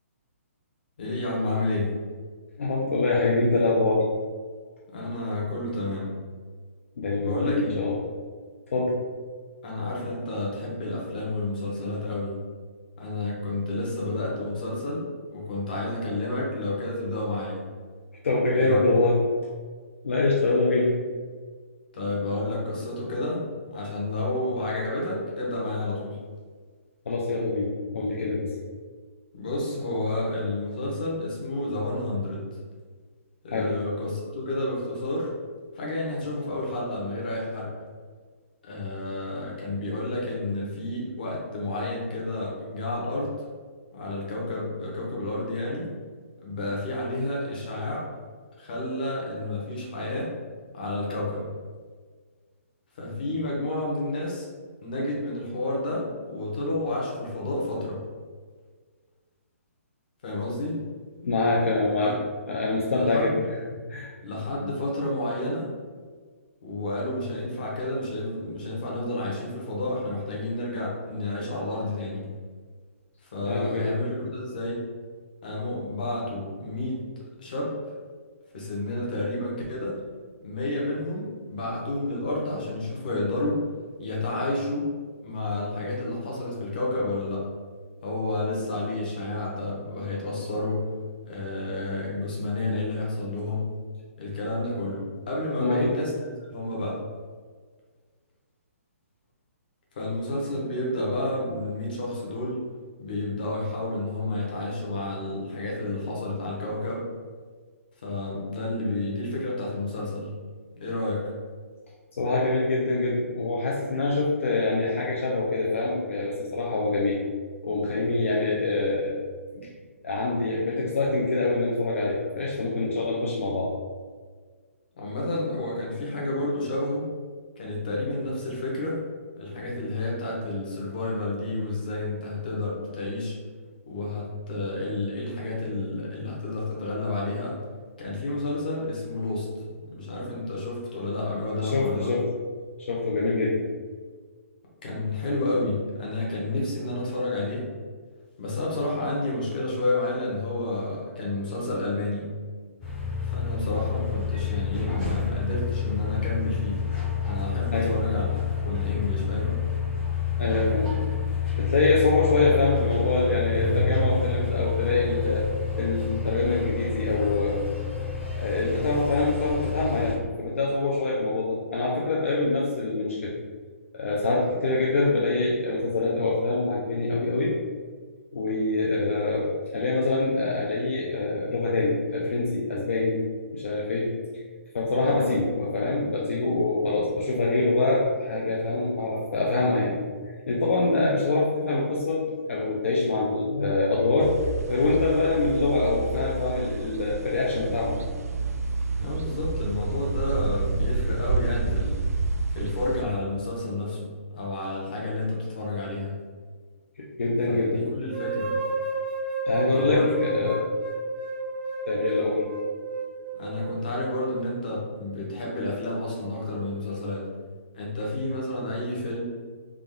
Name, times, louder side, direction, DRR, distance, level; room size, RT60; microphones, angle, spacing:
voice 1, 1.0-1.9 4.9-6.1 7.2-7.8 9.6-12.3 13.0-17.6 18.5-18.8 21.9-23.4 23.7-26.2 29.3-32.4 33.4-35.3 35.7-37.8 38.6-43.3 43.9-45.9 46.4-48.1 48.6-50.3 50.7-51.4 53.0-54.5 54.8-58.0 60.2-60.8 62.0-62.2 62.9-63.3 64.2-65.7 66.6-72.3 73.2-74.8 75.4-77.0 77.4-77.8 78.5-80.0 80.4-83.6 84.0-84.9 85.2-87.5 88.0-90.8 91.3-93.7 94.2-96.1 96.5-97.0 99.9-102.6 103.0-107.1 108.0-110.3 110.7-111.2 119.5-119.6 125.0-127.1 127.6-129.0 129.4-133.3 133.9-137.6 138.0-139.5 139.7-142.1 144.8-147.6 148.4-152.2 153.2-156.8 157.2-158.3 158.6-159.6 185.0-185.2 199.0-202.0 202.5-206.1 207.5-208.5 209.7-210.2 213.3-217.3 217.7-219.2, left 2 dB, 35° left, -3 dB, 0.9 m, -30 dB
voice 2, 2.6-4.1 7.0-8.1 8.7-9.0 18.2-19.2 20.0-20.9 27.1-28.6 33.5-33.7 61.2-62.2 62.5-63.4 63.9-64.1 73.5-73.9 95.6-95.9 112.2-117.2 117.6-119.2 120.0-123.7 141.6-142.3 142.8-143.6 157.7-157.9 160.4-160.9 161.6-167.6 168.4-173.3 173.9-177.5 178.3-183.2 183.5-184.1 184.7-190.0 190.5-194.4 194.7-198.1 207.2-207.8 209.5-210.6 211.9-212.5, left 3 dB, 60° left, -3 dB, 0.6 m, -25 dB
night station, 152.8-170.1, left 6 dB, 5° left, 0.6 m, -29 dB
sound 1, 194.2-203.0, right 3 dB, 85° right, 0.4 m, -29 dB
sound 2, 208.1-214.1, right 3 dB, 40° right, 0.8 m, -31 dB
3.6 x 2.3 x 3.7 m, 1.6 s
hypercardioid pair, 175°, 8 cm